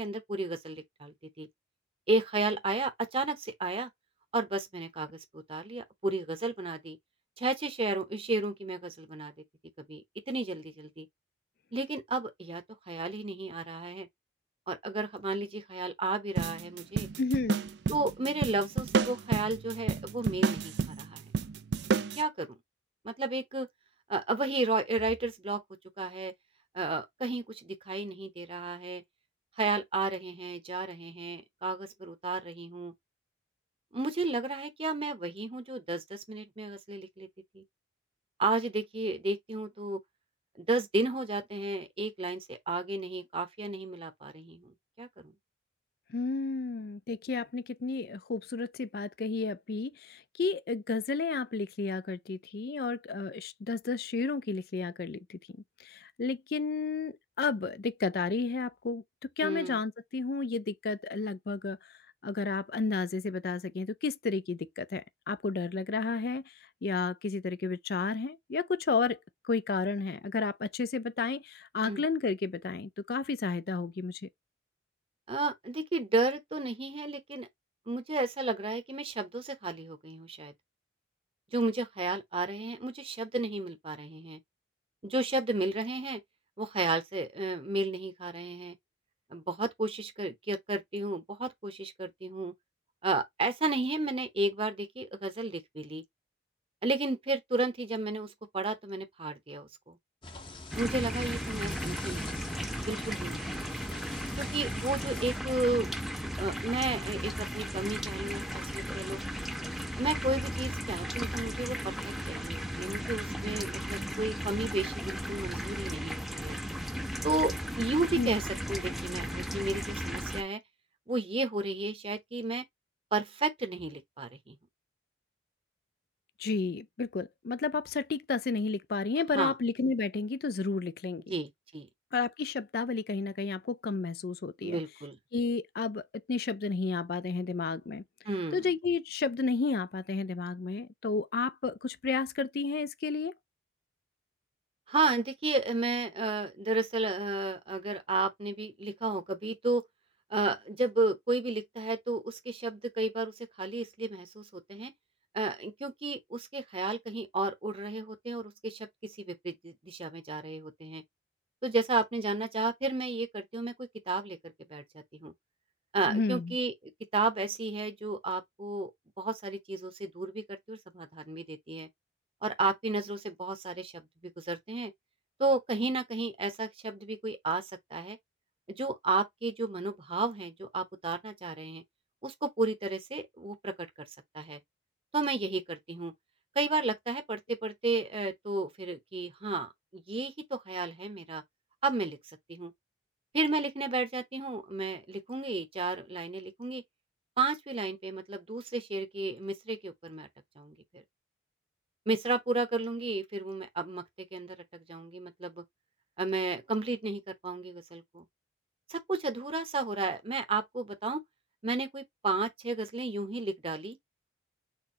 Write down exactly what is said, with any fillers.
के अंदर पूरी गज़ल लिख डालती थी। एक ख़्याल आया, अचानक से आया और बस मैंने कागज़ पे उतार लिया, पूरी गज़ल बना दी। छह छह शेरों शेरों की मैं गज़ल बना देती थी कभी, इतनी जल्दी-जल्दी। लेकिन अब या तो ख़्याल ही नहीं आ रहा है और अगर ख मान लीजिए ख़्याल आ भी रहा है मुझे, हुँ। तो मेरे लफ्ज़ों से वो ख़्याल जो है वो मेल नहीं खा रहा है। क्या करूँ? मतलब एक अ, वही रॉ राइटर्स ब्लॉक हो चुका है। अ, कहीं कुछ दिखाई नहीं दे रहा है। ख़्याल आ रहे हैं, जा रहे हैं, कागज़ पर उतार रही हूँ। मुझे लग रहा है क्या मैं वही हूँ जो दस दस मिनट में ग़ज़लें लिख लेती थी? आज देखिए देखती हूँ तो दस दिन हो जाते हैं, एक लाइन से आगे नहीं, काफ़िया नहीं मिला पा रही हूँ। क्या करूँ? हुँ, देखिए आपने कितनी खूबसूरत सी बात कही है अभी कि गज़लें आप लिख लिया करती थी और अ, श दस दस शेरों की लिख लिया कर लेती थी। लेकिन अब दिक्कत आ रही है आपको, तो क्या मैं हुँ। जान सकती हूँ ये दिक्कत लगभग अगर आप अंदाज़े से बता सकें तो किस तरह की दिक्कत है? आपको डर लग रहा है या किसी तरह के विचार हैं या कुछ और कोई कारण है? अगर आप अच्छे से बताएँ, हुँ। आकलन करके बताएँ तो काफ़ी सहायता होगी मुझे। अ, देखिए डर तो नहीं है लेकिन मुझे ऐसा लग रहा है कि मैं शब्दों से खाली हो गई हूँ शायद। जो मुझे ख़्याल आ रहे हैं, मुझे शब्द नहीं मिल पा रहे हैं। जो शब्द मिल रहे हैं, वो ख़्याल से अ, मेल नहीं खा रहे हैं। बहुत कोशिश कर किया करती हूँ, बहुत कोशिश करती हूँ। अ, ऐसा नहीं है मैंने एक बार देखिए ग़ज़ल लिख भी ली, लेकिन फिर तुरंत ही जब मैंने उसको पढ़ा तो मैंने फाड़ दिया उसको। मुझे लगा ये तो मैं नहीं हूँ, बिल्कुल भी नहीं हूँ। क्योंकि वो जो एक अ, मैं ए एक अपनी कमी कह लो, ख़ासियत कह लो, मैं कोई भी चीज़ चाहती हूँ तो मुझे वो परफ़ेक्ट चाहिए होती है। मुझे उसमें मतलब कोई कमी-पेशी बिल्कुल मंज़ूर ही नहीं होती है। तो यूँ भी कह सकती हूँ देखिए मैं कि मेरी जो समस्या है, वो ये हो रही है शायद कि मैं परफ़ेक्ट नहीं लिख पा रही हूँ। जी, बिल्कुल। मतलब आप सटीकता से नहीं लिख पा रही हैं, पर हाँ, आप लिखने बैठेंगी तो ज़रूर लिख लेंगी। जी, जी, और आपकी शब्दावली कहीं न कहीं आपको कम महसूस होती है बिल्कुल। कि अब इतने शब्द नहीं आ पाते हैं दिमाग में। तो हुँ। देखिए शब्द नहीं आ पाते हैं दिमाग में, तो आप कुछ प्रयास करती हैं इसके लिए? हाँ, देखिए मैं अ, दरअसल अ, अगर आपने भी लिखा हो कभी तो अ, जब कोई भी लिखता है तो उसके शब्द कई बार उसे खाली इसलिए महसूस होते हैं अ, क्योंकि उसके ख़्याल कहीं और उड़ रहे होते हैं और उसके शब्द किसी विपरीत दि दिशा में जा रहे होते हैं। तो जैसा आपने जानना चाहा फिर मैं ये करती हूँ मैं कोई किताब लेकर के बैठ जाती हूँ। अ, हुँ। क्योंकि किताब ऐसी है जो आपको बहुत सारी चीज़ों से दूर भी करती है और समाधान भी देती है और आपकी नज़रों से बहुत सारे शब्द भी गुज़रते हैं। तो कहीं न कहीं ऐसा शब्द भी कोई आ सकता है, जो आपके जो मनोभाव हैं, जो आप उतारना चाह रहे हैं, उसको पूरी तरह से वो प्रकट कर सकता है। तो मैं यही करती हूँ। कई बार लगता है पढ़ते-पढ़ते अ, तो फिर कि हाँ, ये ही तो ख़्याल है मेरा, अब मैं लिख सकती हूँ। फिर मैं लिखने बैठ जाती हूँ, मैं लिखूँगी चार लाइनें लिखूँगी, पाँचवीं लाइन पे मतलब दूसरे शेर के मिसरे के ऊपर मैं अटक जाऊँगी फिर। मिसरा पूरा कर लूँगी, फिर वो मैं अब मक्ते के अंदर अटक जाऊँगी मतलब अ, मैं कंप्लीट नहीं कर पाऊँगी ग़ज़ल को। सब कुछ अधूरा-सा हो रहा है। मैं आपको बताऊँ, मैंने कोई पाँच छह ग़ज़लें यूँ ही लिख डाली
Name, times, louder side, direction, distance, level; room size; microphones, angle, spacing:
voice 1, 0.0-1.5 2.1-3.9 4.3-7.0 7.4-9.3 9.9-10.0 10.3-11.1 11.7-14.1 14.7-17.1 17.9-21.3 22.1-22.6 23.0-23.7 24.1-25.6 26.0-26.3 26.7-29.0 29.6-32.9 33.9-37.3 37.5-37.6 38.4-40.0 40.6-45.3 59.4-59.8 71.9-72.0 75.3-77.5 77.9-80.5 81.5-84.4 85.0-86.2 86.6-88.7 89.3-92.5 93.0-96.0 96.8-100.0 100.8-102.4 102.8-103.7 104.4-105.9 106.4-109.2 110.0-116.6 117.2-120.6 121.1-122.6 123.1-124.6 129.3-129.5 131.3-131.9 134.6-135.2 138.3-138.7 144.9-149.8 150.3-154.9 155.3-161.0 161.6-164.4 164.7-164.8 165.1-165.3 165.9-166.7 167.1-168.9 169.2-171.9 172.4-174.9 175.4-178.2 178.7-181.8 182.2-183.7 184.3-184.6 185.1-186.1 186.5-191.4 191.8-192.7 193.3-196.8 197.4-200.3 200.6-201.0 202.1-204.0 204.3-205.6 206.2-208.2 208.9-211.2 211.6-214.0, right 2 dB, 30° right, 0.8 m, -33 dB
sound 1, 16.4-22.2, right 5 dB, 70° right, 0.4 m, -31 dB
voice 2, 17.2-17.6 46.1-55.4 55.8-59.0 59.4-61.8 62.2-66.5 66.8-69.2 69.4-74.3 118.2-118.3 126.4-131.2 132.1-134.8 135.3-138.0 138.5-143.3 166.1-166.5, left 4 dB, 55° left, 0.4 m, -32 dB
Windy day in Beaulieu Gardens - midday bells, 100.2-105.4, left 2 dB, 25° left, 0.8 m, -45 dB
sound 2, 100.7-120.4, equal, ahead, 0.5 m, -36 dB
4.4 x 3.9 x 2.8 m
head